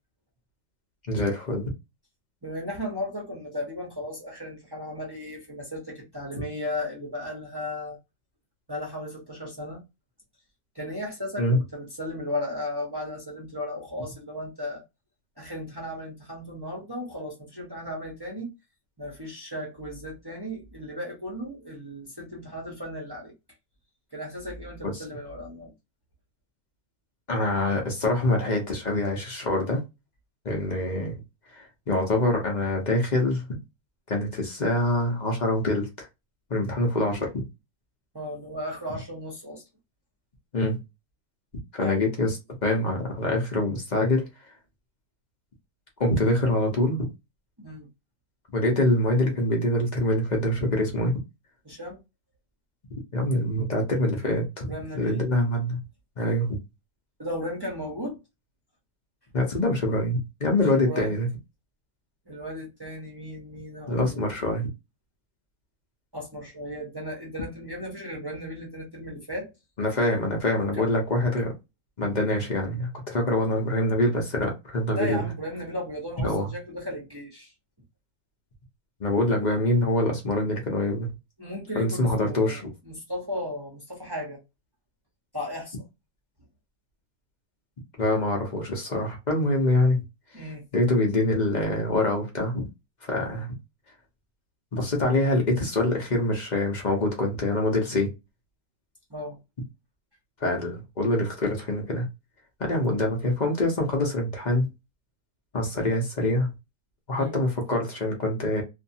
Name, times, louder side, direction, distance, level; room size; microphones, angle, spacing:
voice 1, 1.1-1.7 11.4-11.6 24.8-24.9 27.3-29.8 30.4-31.2 31.6-33.4 34.1-36.1 36.5-37.4 40.5-40.8 41.7-42.3 42.6-44.2 46.0-47.1 48.5-51.1 53.1-54.7 54.9-55.8 56.2-56.5 59.3-61.3 63.9-64.7 69.8-71.5 72.0-75.3 76.2-76.5 79.0-81.1 81.8-82.6 88.0-90.0 90.7-92.7 93.0-93.5 94.7-98.1 100.4-102.1 102.6-104.6 105.5-106.5 107.1-108.6, left 1 dB, 45° left, 0.5 m, -25 dB
voice 2, 2.4-8.0 8.7-9.8 10.7-14.8 15.4-18.5 19.0-23.3 24.1-25.7 38.1-39.6 41.8-42.0 47.6-47.9 51.6-52.0 54.7-55.3 57.2-58.2 60.7-61.1 62.3-64.2 66.1-69.5 70.5-71.0 74.9-77.5 81.4-84.4 85.3-85.9 90.3-90.6 99.1-99.4 107.2-107.4, left 1 dB, 20° right, 0.7 m, -35 dB
2.6 x 2.5 x 2.6 m
omnidirectional pair, 1.8 m